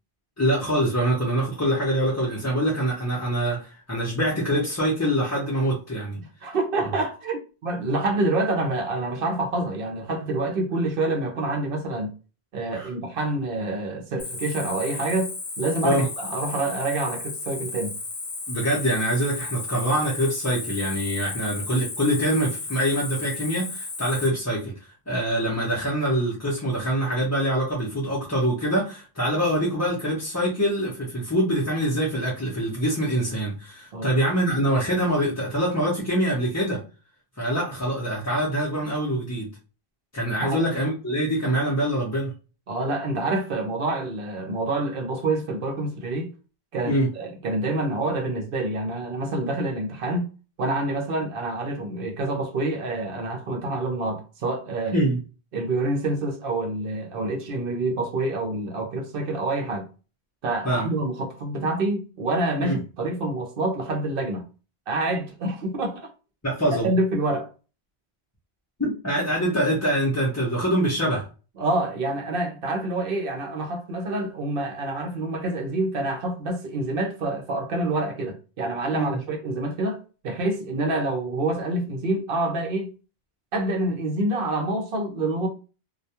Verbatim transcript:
لا خالص بقى، كنا ناخد كل حاجه ليها علاقه بالانسان. بقول لك انا انا انا انا شبعت كريب سايكل لحد ما مت يعني. لحد دلوقتي انا ما انا مش عارف احفظها يعني. لحد دلوقتي كل شويه لما يكون عندي مثلا آه، امتحان سيرتيفيكيشن او اي حاجه، لازم ارجع اه اروح اراجع على كريب سايكل تاني. بجد يعني عايز اقول لك احنا اتكرعنا كريب سايكل، يعني احنا كل كل ترم في اي ماده فيها كيمياء تعالى كريب سايكل. آه لما دخلنا القسم ودخلنا حاجات بقى ليها علاقه بالفود اكتر وكده، تعالى بقى اوريكم بقى الكريب سايكل في, في الفود بتتعمل ازاي في الاكل في, في جسم الانسان. طيب اه. يا عم انا أنا واخدها مر... ثلاث مرات في كيمياء قبل كده، فلا خلاص ده تعالى اديها لك بقى من اول وجديد. كان عايز اقول لك ايام الكليه دي كان ما يعلم بها الا ربنا. اه لا، انت عارف موضوع ال- موضوع الباسويز في البايوكيمستري دي كانت امم كانت دايما عقده بالنسبه لي. يعني انا أنا مثلا داخل الامتحان وانا عندي مثلا، انا عارفهم كذا باسوي، آه، انا هدخل امتحان عليهم النهارده، سواء آه، البيورين سينسس او ال او الاتش ام بي باسوي او ال او كريب سايكل او اي حاجه. فعندي فاهم. المخططات بتاعتي وانا ماشي في مم. الطريق في المواصلات لحد اللجنه، قاعد احفظهم. اقلب في الورق. قاعد قاعد انت انت انت انت واخدهم بالشبه. اه يعني انا، انت عارف اللي هو ايه، يعني انا حاطط مثلا هم، انا عارف ان هم كذا انزيم، فانا حاطط بس انزيمات في, في اركان الورقه كده، يعني معلم على شويه انزيمات كده، بحيث ان انا لو هو سالني في انزيم اقعد بقى ايه، ابدا من الانزيم ده على ما اوصل للنقطه.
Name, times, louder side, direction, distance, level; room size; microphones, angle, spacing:
voice 1, 0.4-6.2 6.8-6.9 12.7-12.9 15.8-16.1 18.5-24.7 25.1-36.8 37.4-39.5 40.1-42.3 46.8-47.1 54.9-55.2 60.6-60.9 62.6-62.8 66.4-66.9 68.8-71.2 78.9-79.2, right 1 dB, 20° left, 0.5 m, -24 dB
voice 2, 6.4-12.1 12.5-17.9 33.9-34.1 40.4-40.7 42.7-46.3 46.7-50.3 50.6-55.1 55.5-59.9 60.4-64.4 64.9-66.1 66.8-67.5 71.6-82.9 83.5-85.5, right 2 dB, 65° right, 0.8 m, -27 dB
Cricket, 14.2-24.3, left 3 dB, 60° left, 0.9 m, -34 dB
2.3 x 2.2 x 2.8 m
omnidirectional pair, 1.0 m